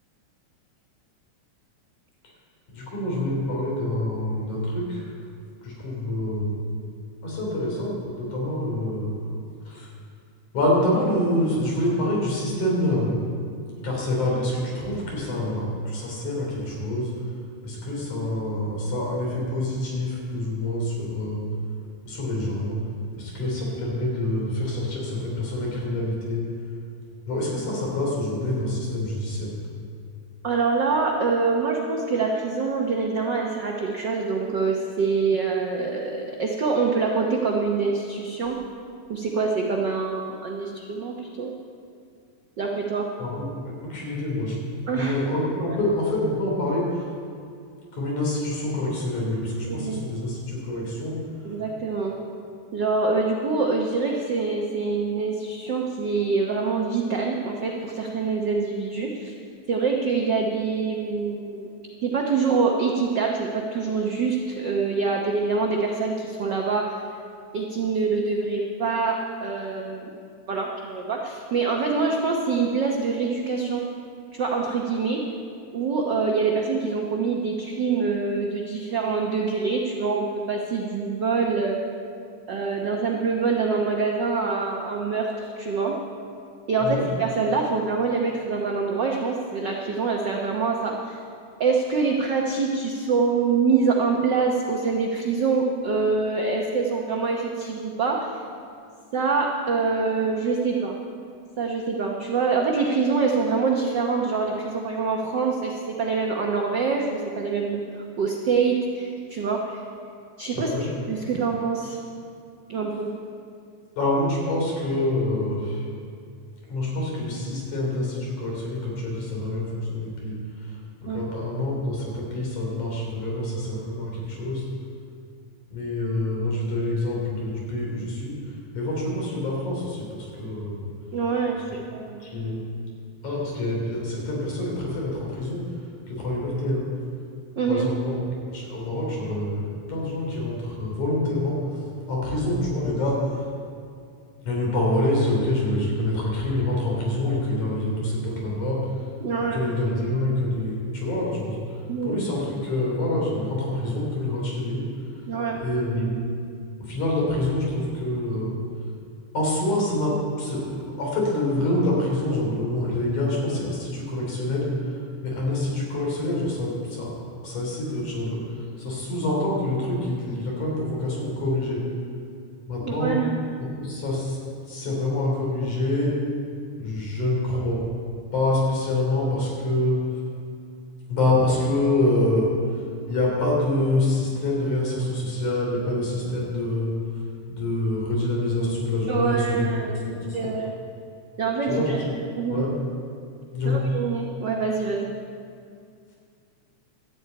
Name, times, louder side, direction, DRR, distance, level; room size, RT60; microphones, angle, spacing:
voice 1, 2.7-5.1 5.6-6.5 7.2-9.3 9.6-9.9 10.5-13.2 13.8-17.1 17.6-21.5 22.0-22.8 23.1-26.5 27.3-29.5 43.2-44.6 44.9-47.1 47.9-51.1 51.4-51.5 86.8-87.0 110.6-110.9 114.0-115.9 116.7-124.6 125.7-130.9 132.2-132.6 133.2-135.6 136.1-136.9 137.7-139.6 139.9-143.5 144.4-149.1 149.4-154.8 155.1-155.2 155.6-156.2 156.8-158.6 159.3-167.1 167.4-171.8 172.7-173.2 173.6-174.4 174.7-176.2 176.8-177.8 178.3-180.0 181.1-187.2 187.5-189.8 190.0-190.5 191.7-192.1 192.5-192.7 193.5-193.8, left 1 dB, 80° left, -3 dB, 4.7 m, -26 dB
voice 2, 30.4-38.6 39.1-41.5 42.6-43.1 44.9-45.2 49.8-50.0 51.4-52.2 52.7-59.3 59.7-61.7 62.0-67.0 67.5-70.1 70.5-73.9 74.3-75.2 75.7-81.8 82.5-85.9 86.7-91.2 91.6-98.4 99.1-100.9 101.6-109.8 110.4-112.0 112.7-113.1 121.1-121.2 131.1-131.6 131.9-132.2 137.6-137.9 149.2-149.6 151.9-152.1 155.3-155.6 172.8-173.4 189.1-189.9 190.3-190.7 191.4-192.0 192.4-192.6 193.7-195.1, right 4 dB, 75° right, 0 dB, 1.0 m, -25 dB
12.5 x 8.2 x 8.8 m, 2.3 s
omnidirectional pair, 3.4 m